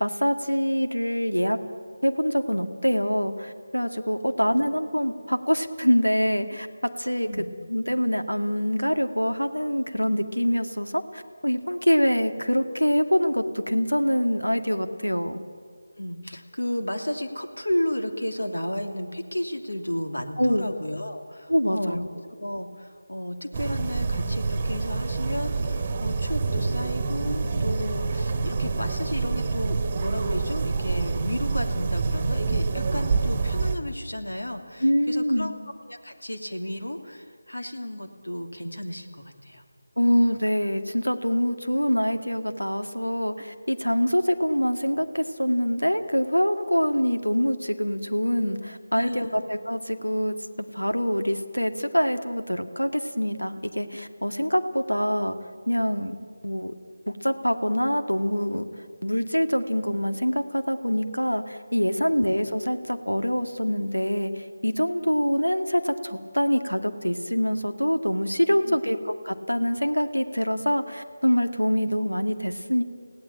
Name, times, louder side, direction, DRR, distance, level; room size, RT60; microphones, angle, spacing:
voice 1, 0.0-1.6 2.0-15.4 20.4-20.7 21.5-22.1 34.8-35.6 40.0-55.4 55.7-56.2 56.4-56.7 57.1-58.7 59.0-72.8, equal, 90° left, 7 dB, 1.9 m, -25 dB
voice 2, 16.0-22.0 22.3-35.6 35.9-39.6 48.9-49.4 61.8-62.0 68.5-68.8, left 1 dB, 70° left, 5 dB, 2.9 m, -33 dB
sound 1, 23.5-33.8, right 4 dB, 25° right, 1.6 m, -27 dB
30.0 x 17.5 x 8.8 m, 2.1 s
figure-of-eight pair, 160°, 0 cm